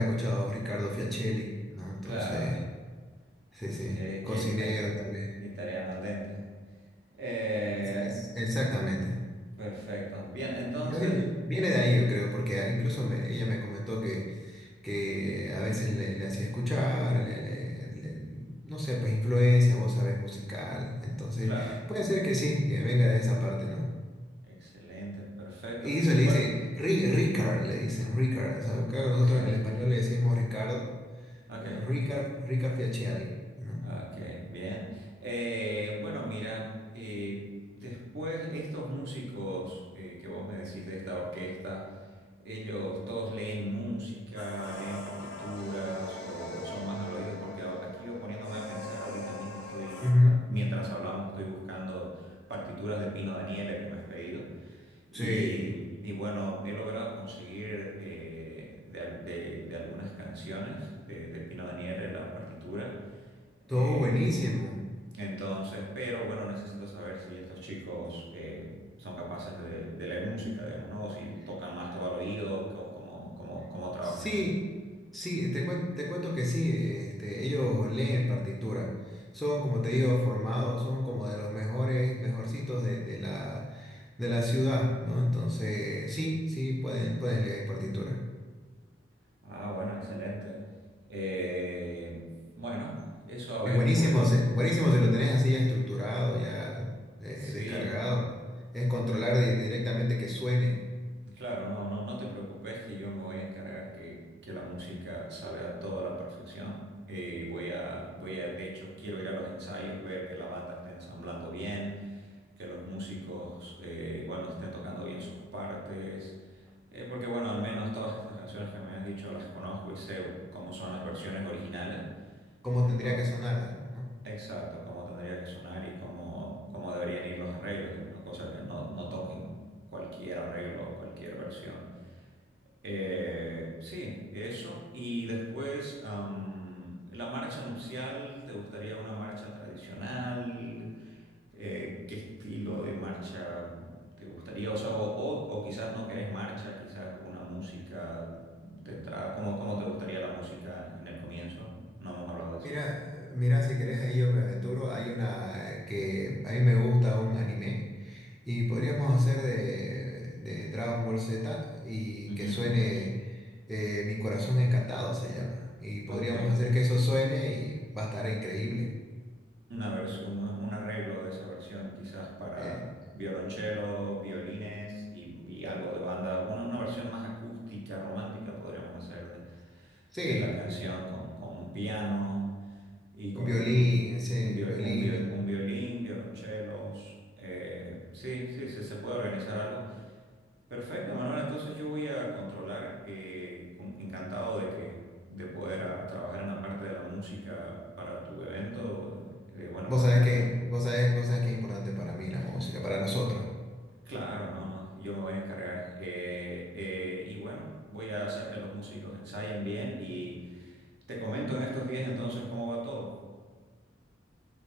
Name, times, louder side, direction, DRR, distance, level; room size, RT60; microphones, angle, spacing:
voice 1, 0.0-2.6 3.5-5.4 7.9-9.3 10.8-23.9 25.8-30.9 31.2-31.3 31.6-33.9 50.0-50.4 55.1-55.6 63.7-64.8 74.0-74.6 75.1-88.2 93.6-96.9 97.2-98.3 98.7-100.8 122.6-124.0 152.6-168.9 172.6-172.8 180.1-180.5 183.3-185.2 199.9-203.5, left 1 dB, ahead, -4 dB, 0.4 m, -29 dB
voice 2, 2.0-2.5 3.9-4.8 5.4-6.4 7.1-8.2 9.6-11.2 21.4-21.8 24.4-25.9 26.2-26.5 29.2-29.6 31.5-31.9 33.8-37.5 37.8-42.1 42.4-63.0 63.7-64.3 65.1-74.4 89.4-90.6 91.1-94.2 97.4-97.9 99.1-99.2 101.3-112.3 112.6-116.3 116.9-122.1 122.8-123.2 124.2-129.6 129.9-131.9 132.8-141.2 141.5-152.7 162.2-162.7 166.0-166.5 169.7-172.9 173.1-182.5 183.1-184.0 184.4-190.0 190.7-195.0 195.3-200.5 204.0-210.8 211.1-213.1, right 1 dB, 60° right, -2 dB, 0.7 m, -37 dB
sound 1, 44.4-50.1, left 1 dB, 60° left, 0.5 m, -42 dB
4.2 x 2.2 x 3.3 m, 1.5 s
head